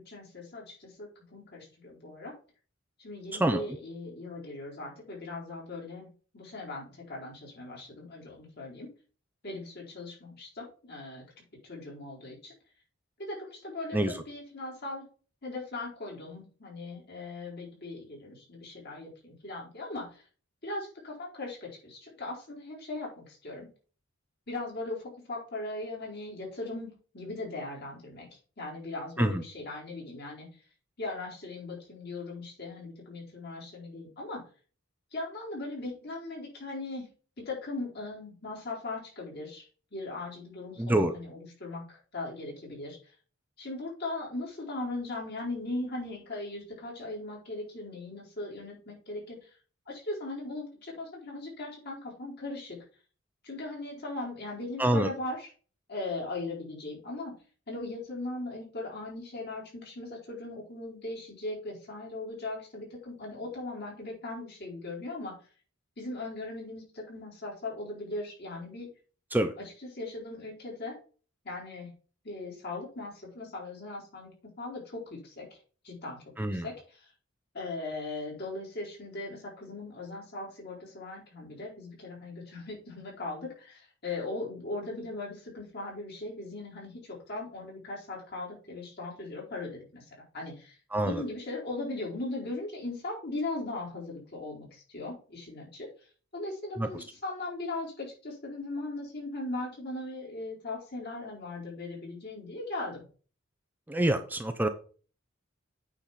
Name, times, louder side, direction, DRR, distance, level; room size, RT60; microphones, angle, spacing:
voice 1, 0.0-2.3 3.0-6.1 6.3-8.9 9.4-11.2 11.6-12.5 13.2-15.1 15.4-20.2 20.6-23.7 24.5-28.3 28.6-30.5 31.0-34.4 35.1-37.1 37.4-43.0 43.6-49.5 49.9-52.8 53.4-55.4 55.9-57.4 57.7-65.3 66.0-68.9 70.0-71.0 71.4-71.9 72.2-75.5 75.8-76.2 76.6-76.7 77.5-90.0 90.3-90.8 91.0-95.9 96.3-97.0 97.2-103.0, left 2 dB, 55° left, -3 dB, 4.4 m, -39 dB
voice 2, 3.3-3.7 13.9-14.2 29.2-29.4 40.8-41.1 54.8-55.1 69.3-69.5 76.4-76.7 90.9-91.2 96.8-97.0 103.9-104.7, right 1 dB, 10° right, 7 dB, 0.7 m, -27 dB
8.9 x 4.2 x 5.7 m, 0.39 s
head